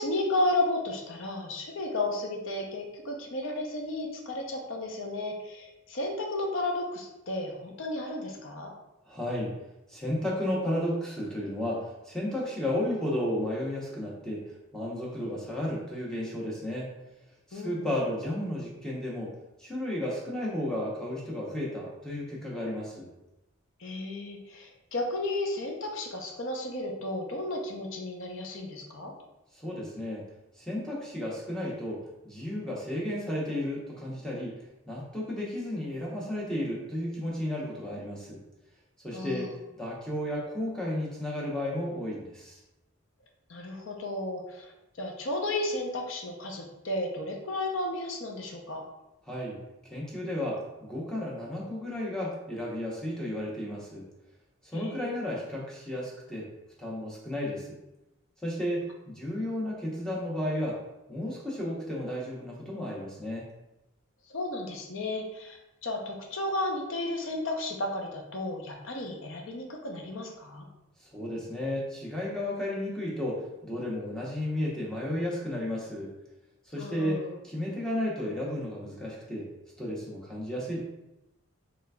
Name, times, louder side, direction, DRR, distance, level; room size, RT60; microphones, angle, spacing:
voice 1, 0.0-8.7 17.5-17.9 23.8-29.1 39.1-39.5 43.5-44.7 45.0-48.8 54.7-55.2 64.3-65.6 65.8-70.7 76.8-77.3, left 2 dB, 65° left, 2 dB, 0.6 m, -33 dB
voice 2, 9.1-9.5 9.9-14.4 14.7-16.9 17.5-19.3 19.6-23.1 29.5-30.2 30.6-34.5 34.9-38.4 39.0-42.6 49.3-49.6 49.9-54.0 54.7-56.5 56.8-57.7 58.4-60.8 61.1-63.5 71.0-76.1 76.7-79.5 79.8-80.8, left 1 dB, 5° left, -5 dB, 0.8 m, -33 dB
3.9 x 3.3 x 2.3 m, 0.94 s
head